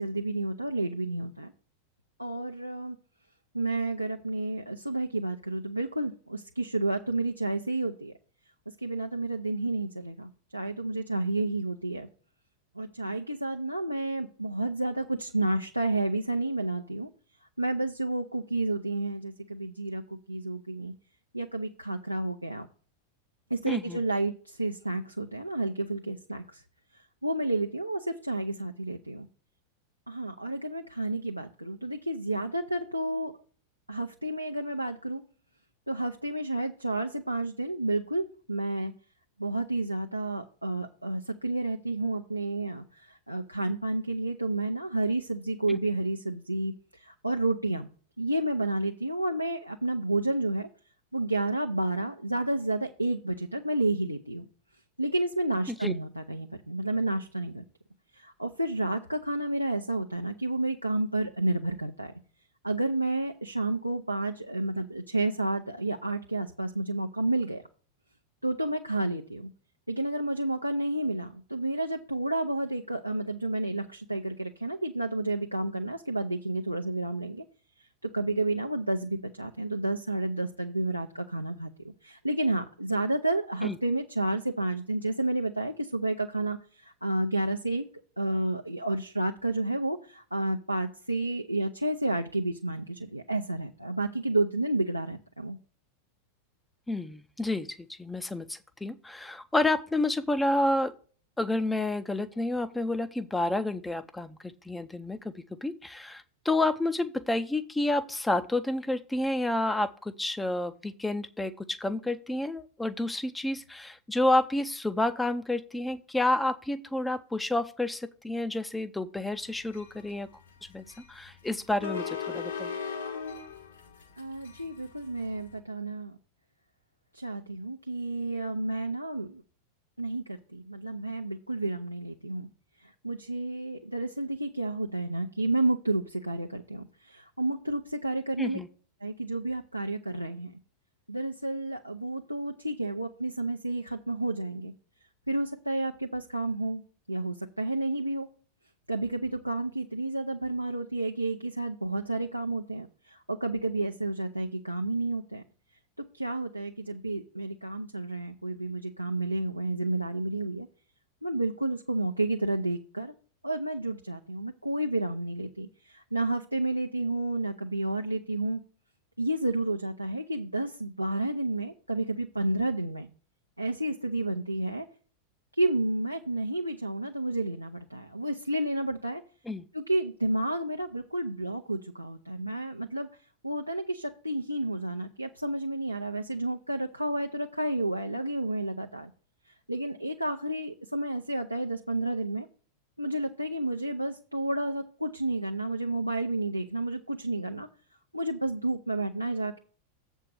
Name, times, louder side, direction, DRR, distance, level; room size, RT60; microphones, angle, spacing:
voice 1, 0.0-1.5 2.2-3.0 3.5-8.1 8.8-12.1 12.8-17.1 17.6-20.9 21.3-22.7 23.5-26.6 27.2-29.3 30.1-33.3 33.9-35.2 35.9-38.9 39.4-47.9 48.2-50.7 51.1-54.4 55.0-57.6 58.1-62.1 62.6-67.6 68.4-69.5 69.9-77.4 78.0-87.8 88.2-95.6 124.2-126.1 127.1-129.4 130.0-132.5 133.0-138.6 139.0-140.5 141.1-144.7 145.3-146.8 147.1-148.3 148.9-155.4 156.1-160.7 161.2-163.1 163.4-168.6 169.2-173.1 173.6-174.9 175.6-179.2 179.7-183.1 183.4-189.1 189.7-192.5 193.0-197.7 198.1-199.6, right 2 dB, 90° right, 4 dB, 0.6 m, -30 dB
voice 2, 23.7-24.0 45.7-45.8 55.8-55.9 83.6-83.8 96.9-100.9 101.4-105.3 105.6-120.3 120.7-122.7 138.4-138.7 179.5-179.6, left 2 dB, 5° left, 11 dB, 0.5 m, -30 dB
sound 1, 119.3-125.6, left 6 dB, 70° left, 1.4 m, -38 dB
7.5 x 4.5 x 6.7 m, 0.42 s
figure-of-eight pair, 90°, 0 cm